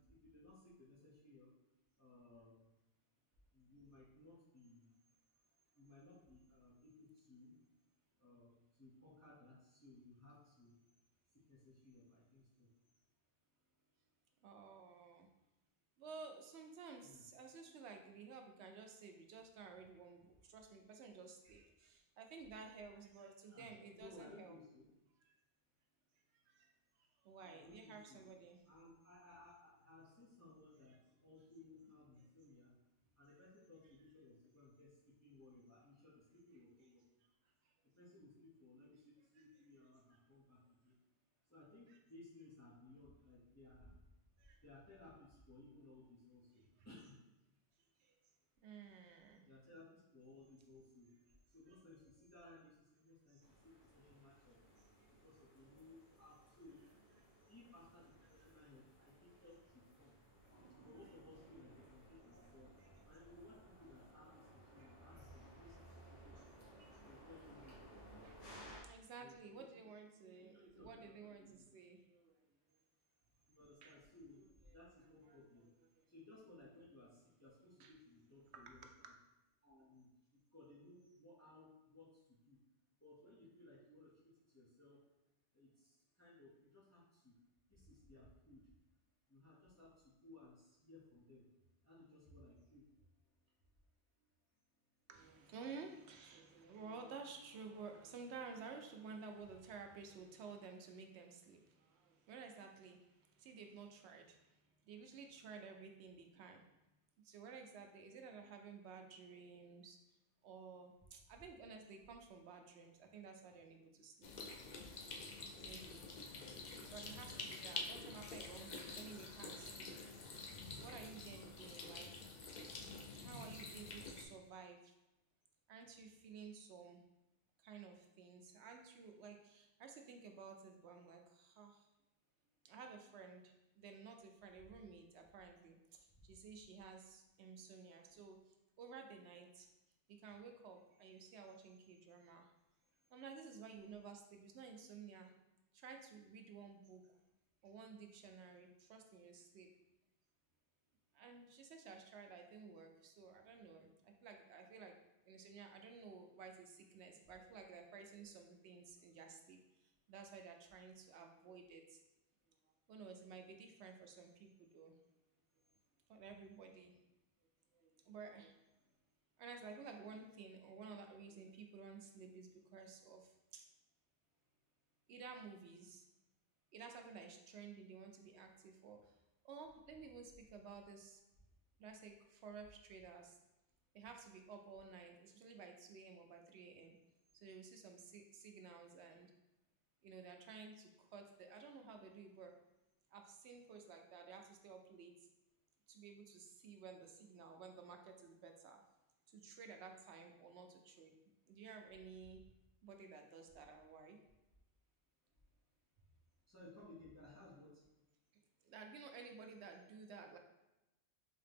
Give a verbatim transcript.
if you do not seek the necessary help, uh, you might not be you might not be uh, able to uh, to conquer that. So you have to seek necessary help. I think so. Oh, but sometimes I just feel like the help you can just save, you just can't read one book. Trust me, the person will just sleep. I think that helps, but to them it No, I doesn't don't think help. so. I Why? don't They think have so. somebody. Um, I, I, I, I've seen someone that also have insomnia, and the person thought the patient was going to get sleeping whatever. In short, the sleeping will come up. The person will sleep for, let me say, two, three hours and come back again. So I think these things are beyond, like, they are, they are therapists for even all this also. Mm. They are therapists for all this also. So most times you see that, you see, most times you see the same match up because of the new app. So if after the professional help, I think help should come. But most of us feel like they complain before. And we want people that have this experience, have some basic education. They tell you no. They Exactly. What did they want to? majority of What did they want to them, say? you understand? So that is one problem. So it's just more like when you are sick, you are supposed to go to the doctor, you understand? And because they know what how what to do. But when you feel like you want to treat it yourself, it's kind of you just have to. This is their food. You have just have to go and hear from them. That is just what I feel. Mm. Well, that's true, but sometimes I used to wonder what the therapist will tell them to make them sleep. What exactly? See, they've not tried. They've usually tried everything they can. So, what exactly? Is it that they're having bad dreams? Or, I think honestly, it comes from bad dreams. I think that's why they're unable to sleep. Maybe. But it has to be that. What's after a long day, telling you can't sleep. What are you then doing? Like, how are you able to survive? Aren't you feeling some kind of things? Aren't you like I used to think about it, but I'm like, ah. I have a friend, then not a friend, a roommate apparently. She says she has insomnia. So over the night, you can wake up and you see her watching K drama. I'm like, this is why you will never sleep. It's not insomnia. Try to read one book or one dictionary. Trust me, you'll sleep. And she said she has tried, I think work. So I don't know. I feel like I feel like insomnia. I don't know why it's a sickness, but I feel like they're fighting some things in their sleep. That's why they're trying to avoid it. Who knows? It might be different for some people though. Not everybody. But honestly, I feel like one thing or one of the reason people don't sleep is because of either movies, either something that is trending they want to be active for. Or let me even speak about this, let's say forex traders. They have to be up all night, especially by two a m or by three a m. So they will see some si- signals and you know they're trying to cut the I don't know how they do it, but I've seen posts like that. They have to stay up late to be able to see when the signal, when the market is better, to trade at that time or not to trade. Do you have anybody that does that and why? So you come again that has what? That you know anybody that do that like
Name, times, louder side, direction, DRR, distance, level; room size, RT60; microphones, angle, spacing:
voice 1, 0.0-1.5 2.0-2.7 3.5-4.9 5.7-7.6 8.2-10.7 11.3-12.8 15.3-15.4 17.0-17.2 23.5-23.7 23.9-24.9 27.4-28.4 28.7-32.7 33.2-37.0 37.8-41.0 41.4-44.0 44.4-47.2 49.4-54.6 55.2-56.8 57.4-60.2 60.8-66.7 66.9-67.8 69.2-69.6 70.5-71.6 73.4-75.7 76.1-78.8 79.6-82.6 83.0-85.1 85.5-87.4 87.7-88.7 89.3-91.4 91.8-93.3 94.2-94.3 136.1-136.3 189.1-189.2 205.3-205.5 206.5-207.8, left 2 dB, 15° left, -5 dB, 0.7 m, -61 dB
voice 2, 14.4-15.3 16.0-24.5 25.2-25.4 26.3-26.7 27.0-28.6 39.3-39.5 41.9-42.0 44.4-44.6 46.8-46.9 48.0-48.1 48.6-49.5 53.3-53.4 62.8-62.9 66.4-66.5 66.8-67.0 68.2-68.4 68.8-72.5 73.8-74.0 74.4-74.5 75.3-75.4 77.8-77.9 78.8-78.9 95.1-104.6 104.9-106.6 107.2-110.0 110.4-114.3 115.2-116.4 116.8-120.2 120.8-124.9 125.7-127.0 127.6-131.9 132.6-139.7 140.1-142.5 143.1-145.3 145.7-147.1 147.6-149.7 151.1-155.0 155.2-162.0 162.9-164.9 166.1-166.9 167.7-168.5 169.4-173.7 175.1-176.0 176.7-179.2 179.4-181.2 181.8-183.4 183.9-187.0 187.3-189.3 190.0-192.5 193.1-195.1 195.9-198.8 199.3-201.1 201.5-202.4 202.8-204.2 208.6-210.4, right 5 dB, 70° right, 4 dB, 0.8 m, -55 dB
sound 1, 53.4-68.8, right 1 dB, 90° left, 1.7 m, -61 dB
sound 2, 114.2-124.2, left 3 dB, 60° left, 0.5 m, -49 dB
4.1 x 2.8 x 3.4 m, 0.94 s
omnidirectional pair, 1.2 m